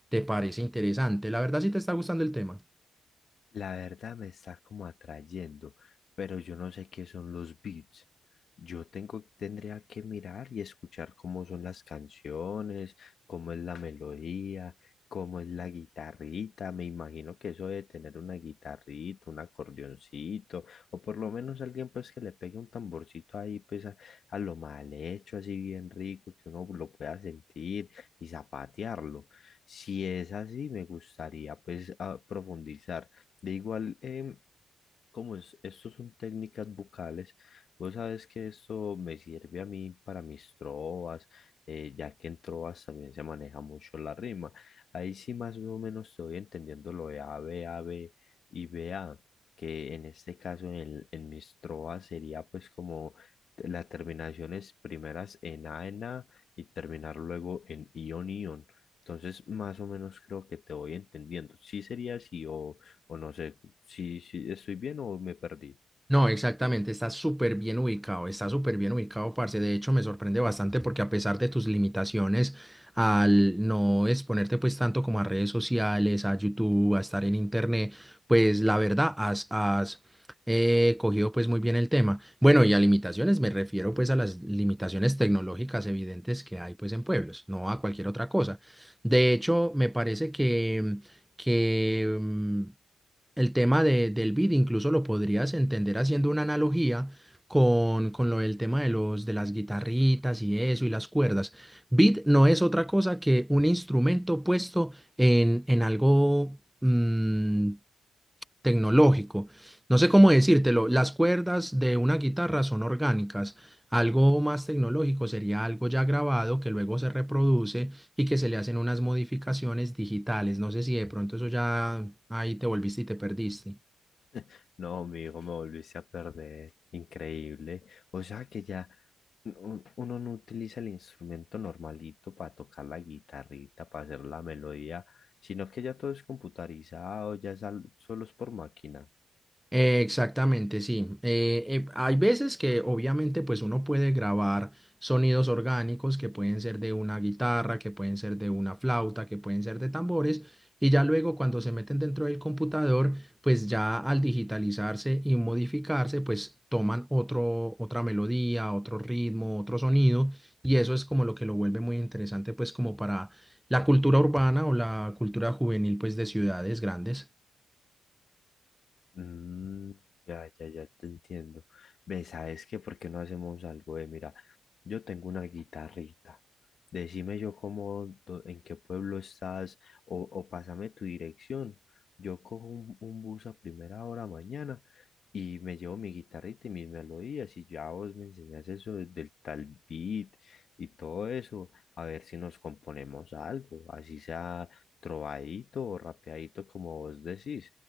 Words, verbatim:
¿Te parece interesante? La verdad sí te está gustando el tema. La verdad me está como atrayendo, pero yo no sé qué son los beats. Yo tengo, tendría que mirar y escuchar cómo son las canciones, cómo es la melodía, cómo es la guitarrita. Me imagino que eso debe tener una guitarrita, un acordeoncito, o por lo menos alguien pues que le pegue un tamborcito ahí pues a, a lo mal hecho, así bien rico, que uno lo pueda sentir y zapatearlo. Si es así, me gustaría pues a- profundizar. De igual, em, como es, estos son técnicas vocales, vos sabes que esto me sirve a mí para mis trovas, eh, ya que en trovas también se maneja mucho la rima. Ahí sí más o menos estoy entendiendo lo de A, B, A, B y B, A, que en este caso en, en mis trovas sería pues como la terminación es primeras en A, en A y terminar luego en ion, ion. Entonces, más o menos creo que te voy entendiendo. Sí sería así o, o no sé, si, si estoy bien o me perdí. No, exactamente, está súper bien ubicado, está súper bien ubicado, parce. De hecho, me sorprende bastante porque a pesar de tus limitaciones al no exponerte pues tanto como a redes sociales, a YouTube, a estar en internet, pues la verdad has, has eh, cogido pues muy bien el tema. Bueno, y a limitaciones me refiero pues a las limitaciones tecnológicas evidentes que hay pues en pueblos, no a cualquier otra cosa. De hecho, me parece que, que mm, el tema de- del beat incluso lo podrías entender haciendo una analogía con, con lo del tema de los, de las guitarritas y eso y las cuerdas. Beat no es otra cosa que un instrumento puesto en, en algo mm, tecnológico. No sé cómo decírtelo. Las cuerdas de una guitarra son orgánicas. Algo más tecnológico sería algo ya grabado que luego se reproduce y que se le hacen unas modificaciones digitales. No sé si de pronto eso ya ahí te volviste y te perdiste. No, mi hijo, me volviste a perder. Increíble. O sea que ya un- uno no utiliza el instrumento normalito para tocar la guitarrita, para hacer la melodía, sino que ya todo es computarizado, ya es al- solo es por máquina. Eh, Exactamente, sí. Eh, eh, hay veces que obviamente pues uno puede grabar sonidos orgánicos que pueden ser de una guitarra, que pueden ser de una flauta, que pueden ser de tambores y ya luego cuando se meten dentro del computador pues ya al digitalizarse y modificarse pues toman otro, otra melodía, otro ritmo, otro sonido y eso es como lo que lo vuelve muy interesante pues como para la cultura urbana o la cultura juvenil pues de ciudades grandes. Mm, ya, ya, ya te entiendo. Ve, ¿sabes qué? ¿Por qué no hacemos algo? Eh, mira, yo tengo una guitarrita. Decime yo cómo, do- en qué pueblo estás o, o pásame tu dirección. Yo cojo un, un bus a primera hora mañana y me llevo mi guitarrita y mis melodías y ya vos me enseñas eso de- del tal beat y todo eso, a ver si nos componemos algo, así sea trovadito o rapeadito como vos decís.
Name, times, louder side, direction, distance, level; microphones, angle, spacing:
voice 1, 0.1-2.6 66.1-80.0 80.5-92.7 93.4-97.2 97.5-107.8 108.6-123.8 139.7-144.7 145.0-150.5 150.8-160.4 160.6-163.3 163.7-167.2, right 1 dB, 5° right, 0.3 m, -26 dB
voice 2, 3.5-8.0 8.6-34.4 35.1-48.1 48.5-49.2 49.6-53.3 53.6-58.6 59.1-63.6 63.9-65.8 124.3-129.0 129.4-139.1 169.1-170.0 170.3-174.6 174.8-176.4 176.9-181.8 182.2-185.1 185.3-197.7, left 7 dB, 60° left, 2.5 m, -40 dB
supercardioid pair, 55°, 0 cm